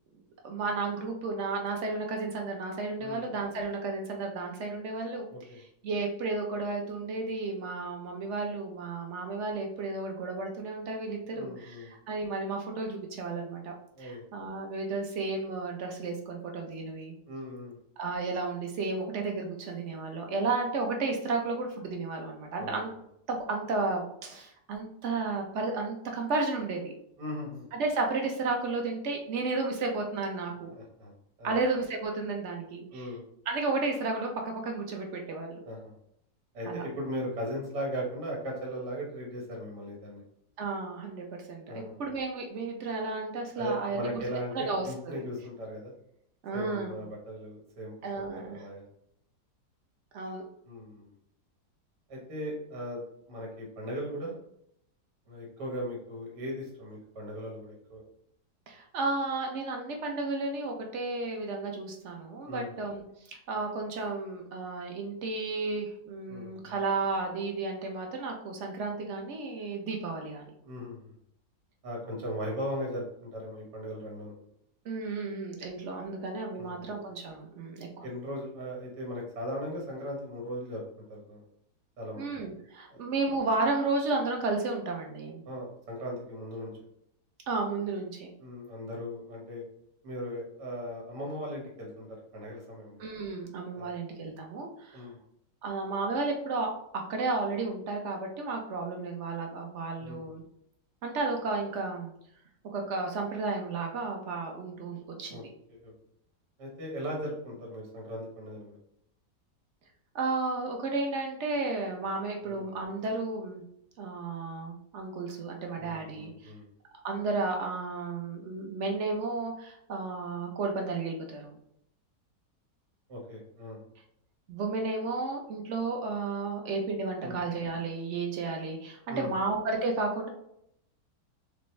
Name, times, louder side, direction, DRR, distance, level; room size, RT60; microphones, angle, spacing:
voice 1, 0.4-13.7 14.0-17.1 18.0-22.9 23.3-26.9 27.7-30.7 31.4-33.1 33.5-35.6 36.7-36.8 40.6-44.1 44.5-45.2 46.4-47.0 48.0-48.7 50.1-50.4 58.7-63.0 63.3-70.5 74.8-78.0 82.2-85.4 87.5-88.3 93.0-95.0 95.6-100.4 101.0-102.1 102.7-105.5 110.1-113.6 114.0-116.5 117.0-121.6 124.5-130.3, right 3 dB, 55° right, 2 dB, 0.9 m, -33 dB
voice 2, 11.3-11.9 13.9-14.2 17.3-17.8 22.6-22.8 27.2-27.7 30.8-31.1 31.4-31.6 32.9-33.2 35.6-35.9 36.5-40.2 41.7-42.0 43.6-45.9 46.5-48.9 50.6-51.1 52.1-53.0 53.3-54.4 55.3-58.0 62.4-62.7 66.3-66.7 70.6-71.1 71.8-74.3 76.6-76.9 78.0-81.4 82.0-82.3 82.9-83.0 85.4-86.7 88.4-89.6 90.0-93.0 93.7-94.0 94.9-95.2 100.0-100.2 105.3-105.4 105.7-105.9 106.6-108.8 112.4-112.7 115.8-116.6 123.1-123.8 127.2-127.4 129.1-129.3, equal, 80° right, -2 dB, 1.8 m, -38 dB
6.0 x 2.2 x 3.1 m, 0.74 s
omnidirectional pair, 1.8 m